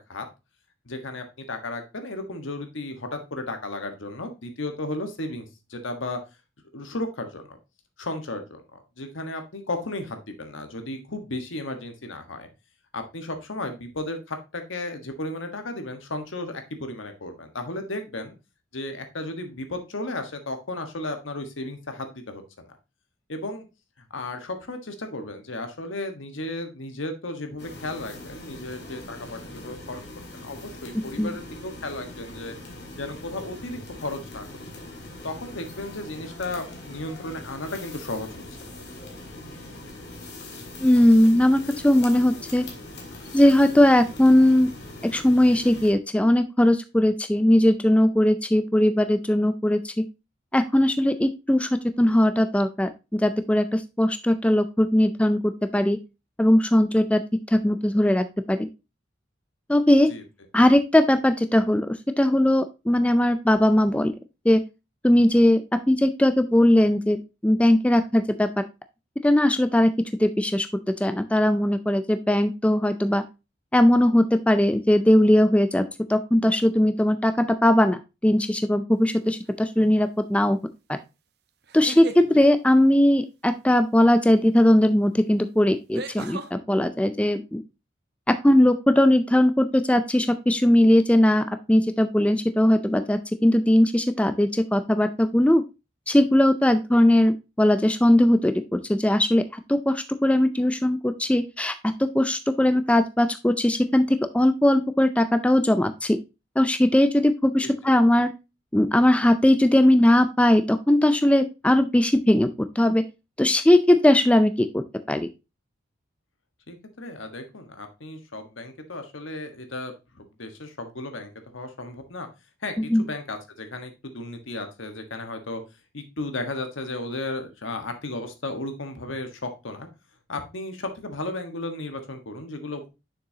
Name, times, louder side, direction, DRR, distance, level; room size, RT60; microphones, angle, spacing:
voice 1, 0.8-6.2 6.7-7.6 8.0-12.5 12.9-18.3 18.7-22.7 23.3-23.7 24.0-30.0 30.3-32.5 33.0-34.5 35.2-38.4 60.1-60.2 82.3-82.4 107.6-107.9 116.7-122.3 122.6-125.6 125.9-129.9 130.3-132.9, left 2 dB, 85° left, 6 dB, 1.4 m, -34 dB
sound 1, 27.6-45.9, left 2 dB, 55° left, 2.1 m, -41 dB
voice 2, 40.8-42.7 43.3-44.7 45.1-50.0 50.5-56.0 56.4-57.2 57.5-58.7 59.7-60.1 60.5-64.1 64.4-64.6 65.0-68.6 69.2-69.9 70.2-70.7 71.0-73.2 73.7-75.8 76.1-80.6 80.9-81.0 81.7-87.6 88.3-95.6 96.1-101.7 102.0-106.2 106.6-108.3 108.7-113.0 113.4-115.3 122.9-123.0, left 1 dB, 5° left, 10 dB, 0.4 m, -19 dB
sound 2, 79.1-79.5 81.6-82.3 84.6-84.7 85.9-86.5, right 3 dB, 55° right, 0.8 m, -36 dB
6.8 x 6.4 x 2.8 m, 0.26 s
head